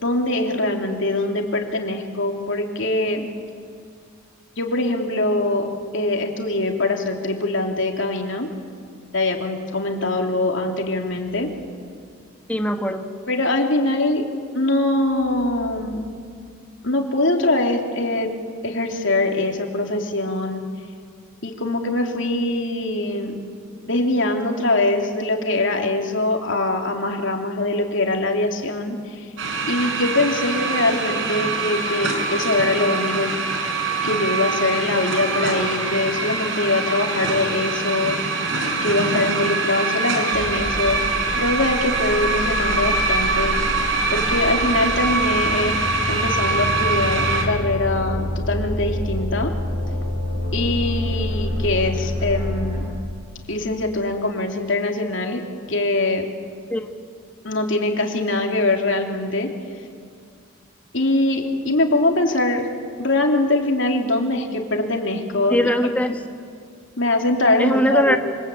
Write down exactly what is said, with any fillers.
dónde es realmente, dónde pertenezco, porque yo, por ejemplo, eh, estudié para ser tripulante de cabina, te había con- comentado luego anteriormente, Sí, me acuerdo. pero al final no, no pude otra vez eh, ejercer esa profesión y como que me fui desviando otra vez de lo que era eso a, a más ramas de lo que era la aviación. Y yo pensé realmente que, que eso era lo único que yo iba a hacer en la vida por ahí, que solamente iba a trabajar de eso, que iba a estar involucrado solamente en eso. Pero sabes que fue evolucionando bastante, porque al final terminé eh, empezando a estudiar una carrera totalmente distinta y que es em, licenciatura en Comercio Internacional, que Sí. no tiene casi nada que ver realmente. Y, y me pongo a pensar realmente al final dónde es que pertenezco, Sí, y realmente es, me hacen entrar es en una una carrera.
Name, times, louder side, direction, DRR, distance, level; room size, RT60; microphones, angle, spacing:
voice 1, 0.0-3.3 4.6-5.7 5.9-8.5 9.1-11.5 13.3-14.3 14.5-16.1 16.8-18.3 18.6-20.6 21.4-23.4 23.9-29.3 29.6-33.4 34.0-38.2 38.8-41.0 41.4-43.6 44.1-45.7 46.1-49.5 50.5-52.9 53.5-56.3 57.4-59.5 60.9-62.7 63.0-65.7 67.0-68.2, left 2 dB, 60° left, 2 dB, 3.2 m, -22 dB
voice 2, 12.5-13.1 56.7-56.9 65.5-66.2 67.6-68.2, equal, 5° left, 5 dB, 1.7 m, -20 dB
sound 1, 29.4-47.4, right 3 dB, 65° right, 4.3 m, -24 dB
sound 2, 40.3-52.9, left 1 dB, 30° right, 7.9 m, -28 dB
26.5 x 25.5 x 8.7 m, 2.2 s
head